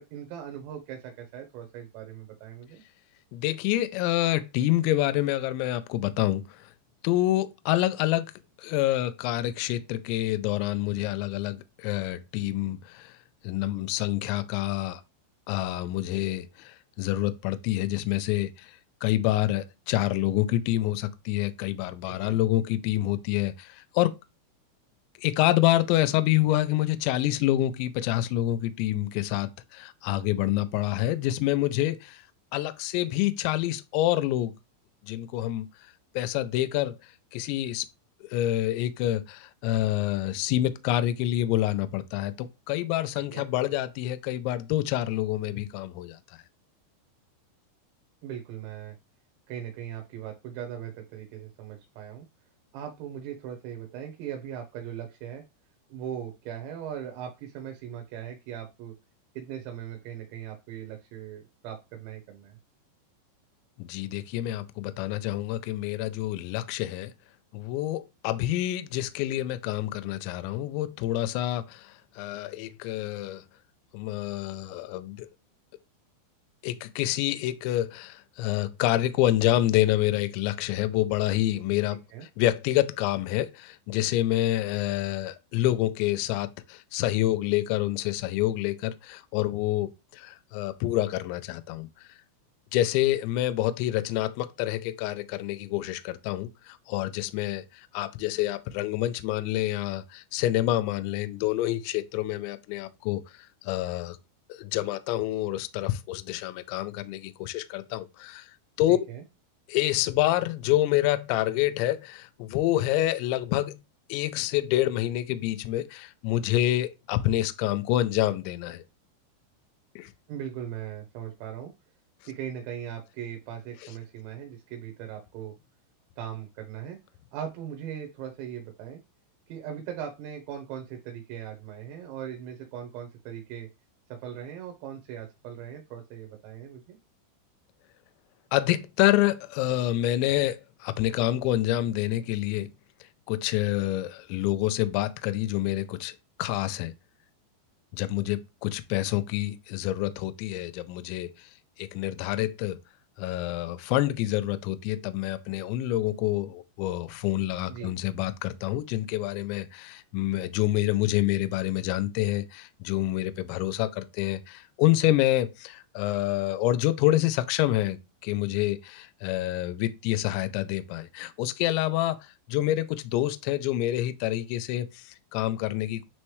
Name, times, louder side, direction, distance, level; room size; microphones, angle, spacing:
voice 1, 0.0-2.8 22.1-22.4 43.3-43.5 48.2-48.9 49.5-52.3 52.7-55.4 55.9-58.9 59.4-62.6 82.1-82.3 108.9-109.2 120.3-121.7 122.2-125.5 126.2-127.0 127.3-129.0 129.5-133.7 134.1-137.0 157.7-157.9, right 9 dB, 75° right, 3.1 m, -39 dB
voice 2, 3.3-6.7 7.0-8.3 8.6-13.2 13.4-15.0 15.5-24.1 25.2-32.3 32.5-34.5 35.1-35.7 36.2-37.0 37.3-37.9 38.2-46.2 63.8-67.1 67.5-73.4 73.9-75.3 76.6-91.9 92.7-104.2 104.5-108.5 108.8-109.0 109.7-113.8 114.1-118.8 120.0-120.1 138.5-142.7 143.3-146.9 147.9-151.5 151.8-152.8 153.2-176.0, left 15 dB, 85° left, 2.7 m, -27 dB
9.3 x 3.2 x 3.1 m
omnidirectional pair, 5.6 m